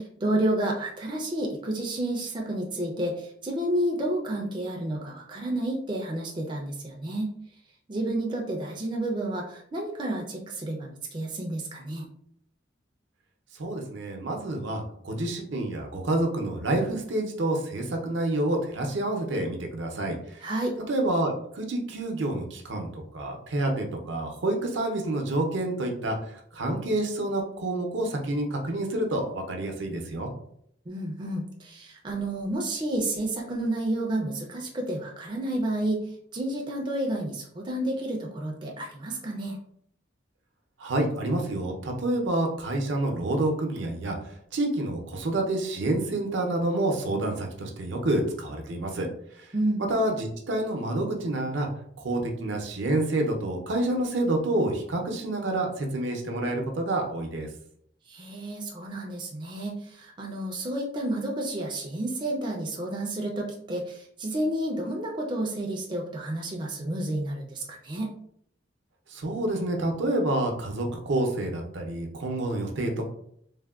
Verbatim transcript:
同僚が新しい育児支援施策について自分にどう関係あるのかわからないって話してたんですよね。自分にとって大事な部分は何からチェックすれば見つけやすいんですかね。そうですね。まずは、ご自身やご家族のライフステージと制作内容を照らし合わせてみてください。はい。例えば、育児休業の期間とか、手当とか、保育サービスの条件といった関係しそうな項目を先に確認すると分かりやすいですよ。うんうん。あの、もし政策の内容が難しくてわからない場合、人事担当以外に相談できるところってありますかね。はい、ありますよ。例えば、会社の労働組合や地域の子育て支援センターなども相談先としてよく使われています。うん。また、自治体の窓口なら、公的な支援制度と会社の制度とを比較しながら説明してもらえることが多いです。へえ、そうなんですね。あの、そういった窓口や支援センターに相談するときって、事前にどんなことを整理しておくと話がスムーズになるんですかね。そうですね。例えば、家族構成だったり、今後の予定と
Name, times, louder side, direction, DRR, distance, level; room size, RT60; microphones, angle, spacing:
voice 1, 0.0-7.3 7.9-12.1 20.4-20.7 30.9-36.0 36.3-39.6 49.5-49.8 58.1-68.1, right 1 dB, 25° right, -1 dB, 0.4 m, -30 dB
voice 2, 13.6-20.5 20.9-30.3 40.8-44.2 44.5-49.1 49.4-49.5 49.9-51.7 52.0-57.5 69.1-73.1, right 1 dB, 75° right, 2 dB, 0.6 m, -28 dB
3.3 x 2.1 x 2.3 m, 0.67 s
head